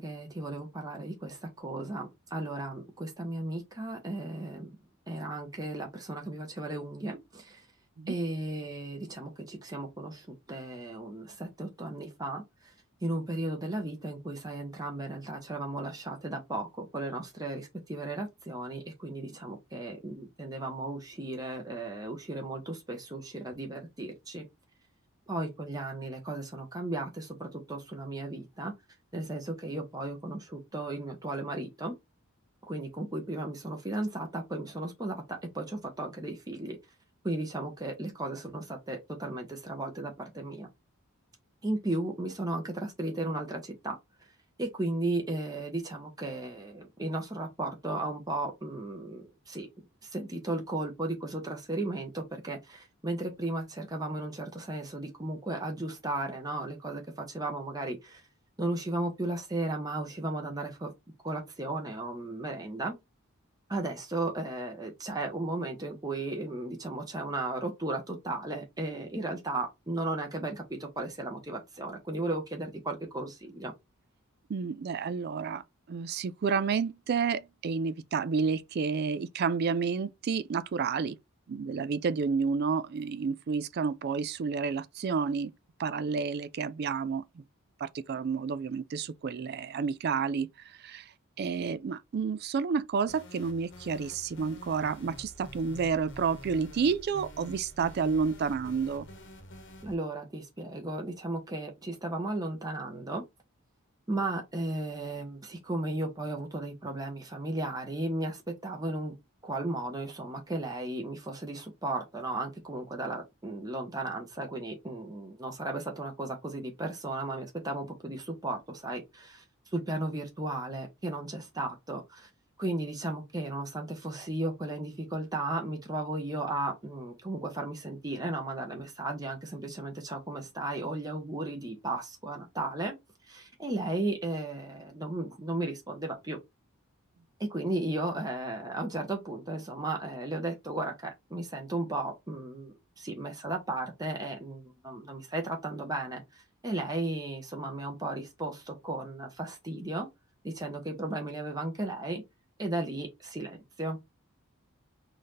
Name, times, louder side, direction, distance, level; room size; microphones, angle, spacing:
voice 1, 0.0-4.8 5.1-7.7 8.1-12.7 13.0-24.4 25.3-28.7 29.1-31.9 32.7-36.8 37.2-40.7 41.6-44.0 44.6-58.2 58.6-60.9 61.2-62.9 63.7-73.7 99.8-103.2 104.1-109.1 109.4-119.4 119.7-122.3 122.6-132.9 133.3-136.4 137.4-150.1 150.4-152.2 152.6-154.0, right 2 dB, 15° right, 1.0 m, -35 dB
voice 2, 74.5-81.2 81.5-85.5 85.8-87.4 87.8-90.5 90.8-91.0 91.4-99.1, right 5 dB, 45° right, 0.3 m, -30 dB
sound 1, 93.1-99.9, equal, 55° left, 1.0 m, -48 dB
3.9 x 2.6 x 3.2 m
head